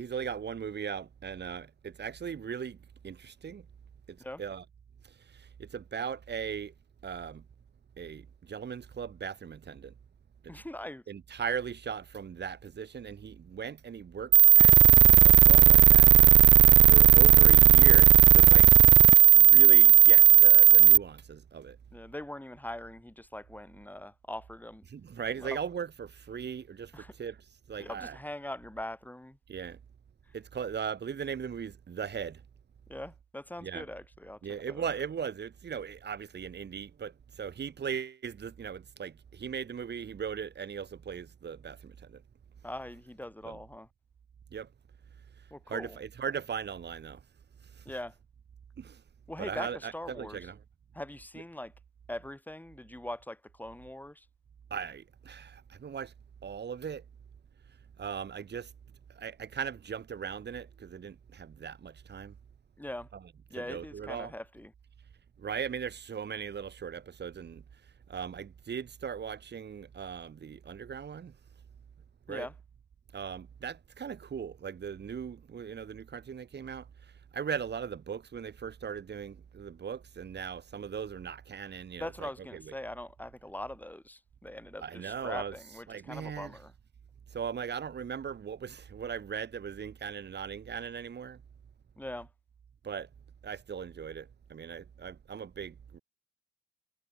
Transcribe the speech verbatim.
He's only got one movie out, and uh, it's actually really interesting. It's yeah. uh, it's about a um, a gentleman's club bathroom attendant. It's nice. Entirely shot from that position, and he went and he worked at a club like that for over a year to like really get the the nuances of it. Yeah, they weren't even hiring. He just like went and uh, offered them. Right? He's well, like, I'll work for free or just for tips. Like, I'll uh, just hang out in your bathroom. Yeah, it's called. Uh, I believe the name of the movie is The Head. Yeah, that sounds yeah. good actually. I'll yeah, it was. Out. It was. It's you know obviously an indie, but so he plays the you know it's like he made the movie, he wrote it, and he also plays the bathroom attendant. Ah, he, he does it so, all, huh? Yep. Well, cool. Hard to it's hard to find online though. Yeah. Well, hey, back I, to Star I, Wars. Have you seen like everything? Did you watch like the Clone Wars? I, I haven't watched all of it. Um, I just I, I kind of jumped around in it because I didn't have that much time. Yeah, um, yeah, it is kind of hefty. Right? I mean, there's so many little short episodes, and um, I did start watching um, the Underground one. Right? Yeah. Um, that's kind of cool. Like the new, you know, the new cartoon that came out. I read a lot of the books when they first started doing the books, and now some of those are not canon. You know, that's what like, I was okay, gonna say. I don't. I think a lot of those they ended up just scrapping, which like, is kind man. of a bummer. So I'm like, I don't remember what was what I read that was in canon and not in canon anymore. Yeah. But I still enjoyed it. I mean, I, I I'm a big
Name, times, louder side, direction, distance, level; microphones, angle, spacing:
voice 1, 0.0-2.8 3.0-3.6 4.1-4.6 5.6-6.7 7.0-7.4 8.0-9.9 10.4-10.5 11.1-14.3 14.6-14.7 15.2-16.1 16.9-18.7 19.3-21.8 24.9-26.9 27.2-27.4 27.7-28.2 29.5-29.8 30.3-32.4 33.6-33.9 34.4-37.1 37.4-42.2 43.4-43.6 44.5-44.7 45.7-47.2 48.8-49.0 49.4-50.6 54.7-56.1 56.4-57.0 58.0-58.7 59.2-62.3 63.1-63.2 63.6-64.3 65.4-67.6 68.1-71.3 72.3-72.5 73.1-76.8 77.3-82.7 84.8-85.5 85.9-86.6 87.3-91.4 92.8-93.1 93.4-96.0, right 7 dB, 60° right, 3.3 m, -38 dB
voice 2, 10.5-11.0 21.9-24.9 25.4-25.6 26.9-27.1 27.8-29.4 32.9-34.4 34.7-34.9 42.6-43.9 45.5-46.0 47.8-48.1 49.3-50.4 50.9-51.7 52.1-54.3 62.8-63.1 63.5-64.7 72.3-72.5 82.0-86.7 92.0-92.3, left 1 dB, 10° left, 2.6 m, -42 dB
sound 1, 14.3-21.0, right 11 dB, 75° right, 0.6 m, -16 dB
cardioid pair, 95°, 20 cm